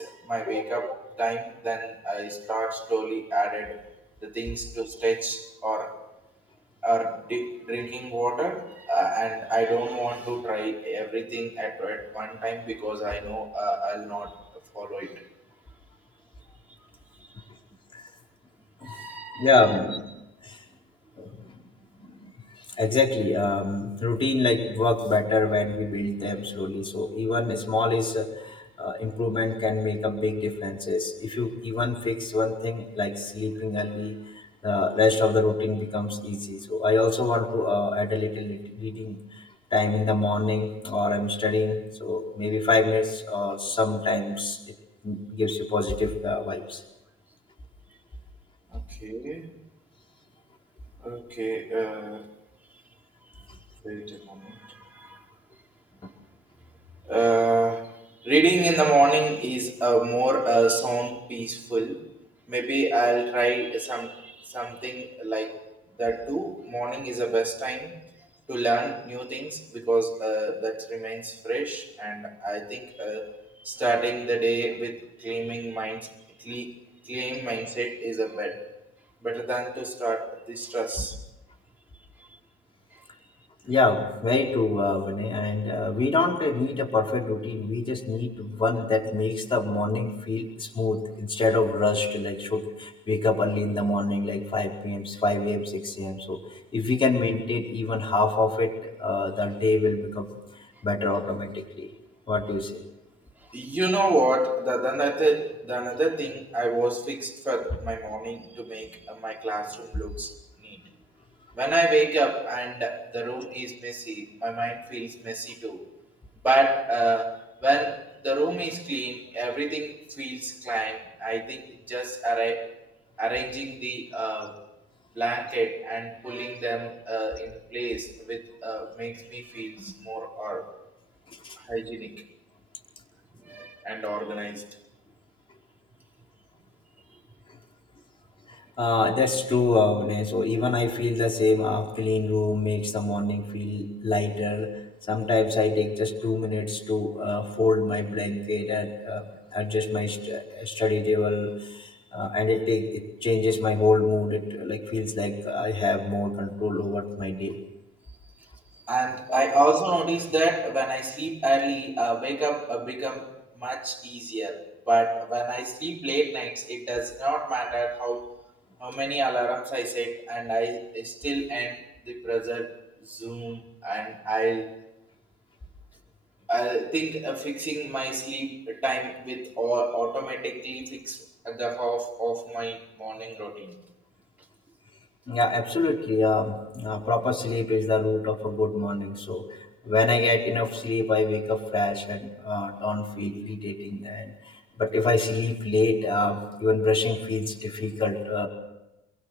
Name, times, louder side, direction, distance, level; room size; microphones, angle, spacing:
voice 1, 0.0-3.8 4.2-6.0 6.8-14.4 14.7-15.3 16.7-16.8 17.2-17.4 18.8-19.7 48.7-49.5 51.0-52.3 53.8-55.2 57.0-62.1 62.5-65.6 66.0-67.9 68.5-76.1 76.4-76.7 77.0-78.7 79.2-81.2 103.5-110.3 110.6-110.8 111.5-115.9 116.4-122.7 123.2-124.6 125.1-130.8 131.6-132.2 133.4-134.7 137.1-137.2 158.9-168.3 168.8-172.8 173.0-174.7 176.5-183.7, right 2 dB, 10° right, 4.9 m, -28 dB
voice 2, 19.3-20.1 20.4-20.6 21.2-21.5 22.0-44.6 45.0-46.8 56.0-56.1 83.6-100.3 100.5-101.9 102.3-102.8 129.8-129.9 131.3-131.6 138.5-149.3 149.5-157.6 159.3-159.5 185.3-198.5, left 3 dB, 25° left, 4.9 m, -26 dB
29.5 x 22.5 x 6.6 m
cardioid pair, 160°, 21 cm